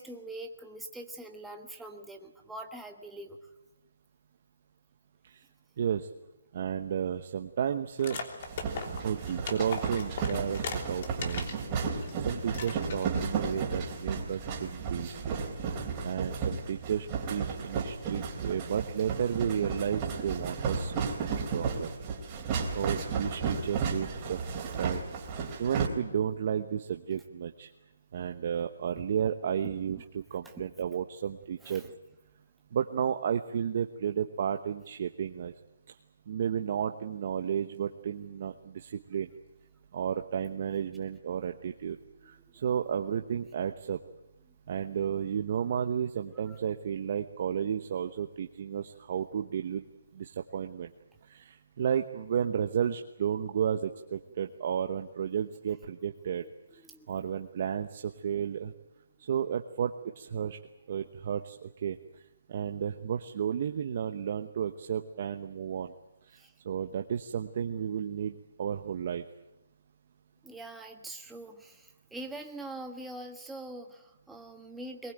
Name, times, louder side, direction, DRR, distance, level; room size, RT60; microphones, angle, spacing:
voice 1, 0.0-3.4 21.7-21.8 29.0-29.1 29.6-30.0 31.6-31.9 46.5-46.6 56.4-56.5 56.8-57.1 66.4-66.5 70.4-75.1, right 1 dB, 5° right, 3 dB, 1.4 m, -44 dB
voice 2, 5.8-6.1 6.5-8.2 9.0-11.5 11.9-15.4 16.0-20.9 21.2-21.9 22.7-25.0 25.6-27.7 28.1-31.9 32.7-35.5 36.3-39.3 39.9-42.0 42.2-44.0 44.7-49.8 50.1-50.9 51.3-56.4 57.1-58.7 59.3-60.6 60.9-62.0 62.5-65.9 66.3-66.4 66.6-69.2, right 8 dB, 45° right, 6 dB, 1.1 m, -32 dB
sound 1, 8.0-11.6 12.0-12.1 12.5-13.3, left 5 dB, 40° left, 3.2 m, -38 dB
sound 2, 8.4-25.9, right 5 dB, 25° right, 3.6 m, -34 dB
22.0 x 20.0 x 9.1 m, 0.95 s
hypercardioid pair, 160°, 0 cm